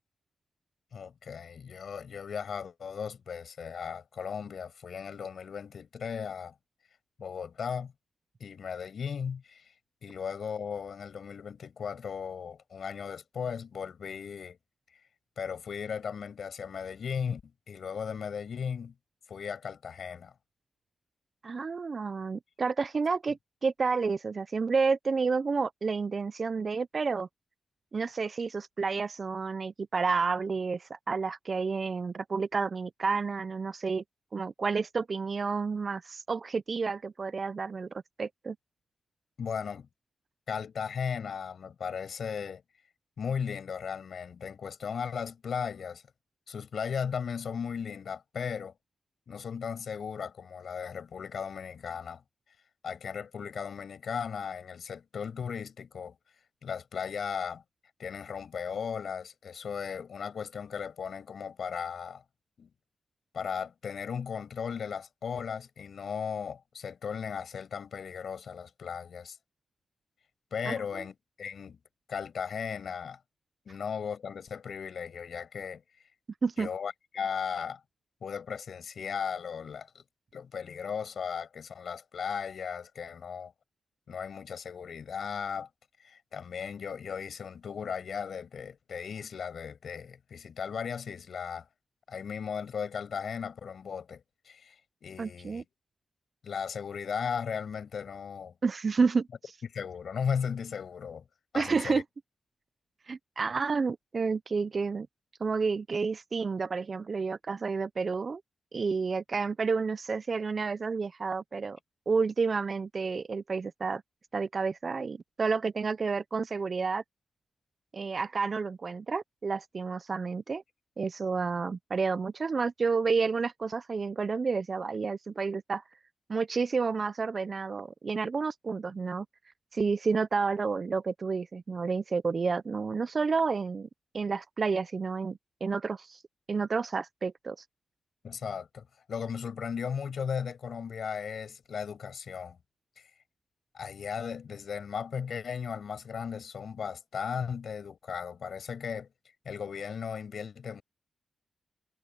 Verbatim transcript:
Ok, yo, yo he viajado dos veces a Colombia. Fui en el dos mil veintitrés a Bogotá y Medellín. Y luego en el dos mil veinticuatro, un año después, volví, pero fui directamente hacia Medellín. Y luego de Medellín fui a Cartagena. Ah, Cartagena, ¿qué, qué tal es? O sea, siempre he tenido como la intención de, pero no sé si sus playas son equiparables a las que hay en República Dominicana, no, no sé, como cuál es tu opinión más objetiva que podrías darme al respecto. Bueno, Cartagena me parece muy lindo realmente. En cuestión a las playas, sus playas también son muy lindas, pero no son tan seguras como la de República Dominicana. Aquí en República Dominicana, en el sector turístico, las playas tienen rompeolas. Eso es una cuestión que le ponen como para para tener un control de las olas y no se tornen a ser tan peligrosas las playas. Pero Ah, en, en Cartagena no gozan de ese privilegio, ya que yo allá pude presenciar lo, la- lo peligrosas que son las playas, que no, no hay mucha seguridad. También yo, yo hice un tour allá de, de, de isla, de, de visitar varias islas, ahí mismo dentro de Cartagena, pero en bote. ok. Y la seguridad realmente no, me sentí seguro, no me sentí seguro, a sinceridad. Ah, eh, que, que, como que, que distinto, por ejemplo, yo acá soy de Perú y acá en Perú no sé si alguna vez has viajado, pero últimamente el país está, está de cabeza y todo lo que tenga que ver con seguridad, eh, acá no lo encuentra, lastimosamente. Eso ha variado mucho. Es más, yo veía algunas cosas ahí en Colombia y decía, vaya, este país está muchísimo más ordenado y en algunos puntos, ¿no? Sí, sí notaba lo, lo que tú dices, ¿no? La inseguridad, ¿no? No solo en, en las playas, sino en, en otros, en otros aspectos. Exacto. Lo que me sorprendió mucho de, de Colombia es la educación. Allá de- desde el más pequeño al más grande son bastante educados. Parece que el gobierno invierte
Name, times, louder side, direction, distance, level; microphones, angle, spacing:
voice 1, 0.9-6.5 7.2-7.9 8.4-9.7 10.0-14.6 15.4-18.9 19.3-20.3 39.4-39.9 40.5-42.6 43.2-46.0 46.5-48.7 49.3-52.2 52.8-56.1 56.6-57.6 58.0-62.2 62.6-62.7 63.3-69.4 70.5-71.8 72.1-73.2 73.7-75.8 76.6-77.8 78.2-80.0 80.3-83.5 84.1-85.7 86.0-91.7 92.1-94.8 95.0-95.7 96.4-98.5 99.7-101.2 101.5-102.0 138.2-142.6 143.0-143.1 143.7-149.1 149.5-150.8, left 6 dB, 70° left, 5.5 m, -36 dB
voice 2, 21.4-27.3 27.9-34.0 34.3-38.6 70.7-70.8 76.4-76.7 95.2-95.6 98.6-99.3 101.5-102.0 103.1-105.1 105.4-108.4 108.7-111.8 112.1-114.0 114.3-117.0 117.9-120.6 121.0-125.8 126.3-129.3 129.7-133.9 134.1-136.2 136.5-137.6, right 4 dB, 45° right, 0.4 m, -30 dB
wide cardioid pair, 110°, 0 cm